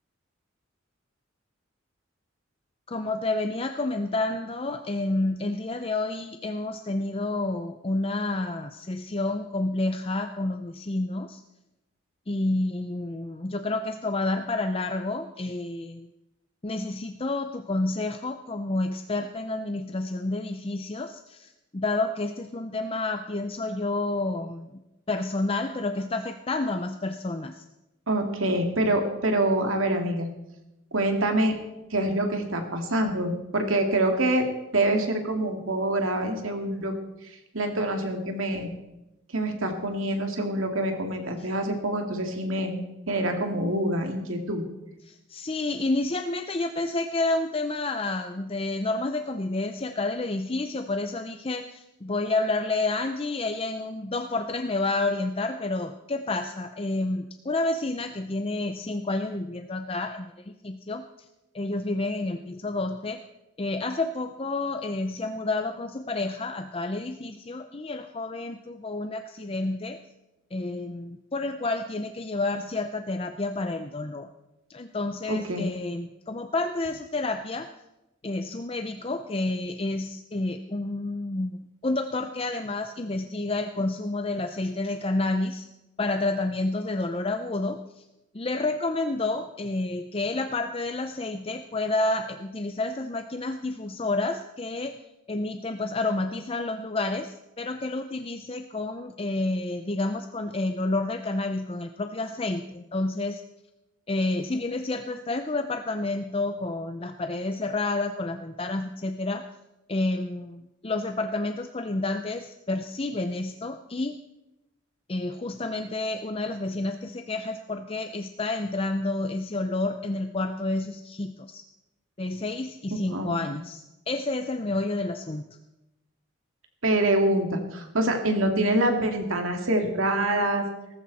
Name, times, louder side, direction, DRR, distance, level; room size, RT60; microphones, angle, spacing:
voice 1, 2.9-11.4 12.3-16.1 16.6-24.7 25.1-27.6 41.4-41.5 45.0-61.0 61.5-63.2 63.6-70.0 70.5-74.3 74.7-77.7 78.2-85.7 86.0-88.0 88.3-95.0 95.3-103.4 104.1-109.4 109.9-114.2 115.1-121.6 122.2-125.5, left 2 dB, 30° left, 8 dB, 0.6 m, -29 dB
voice 2, 28.1-30.3 30.9-31.5 31.9-34.4 34.7-36.9 37.5-38.7 39.3-42.8 43.1-44.6 75.3-75.7 123.1-123.3 126.8-130.6, right 1 dB, 85° right, 4 dB, 2.4 m, -25 dB
18.0 x 14.5 x 4.2 m, 0.96 s
head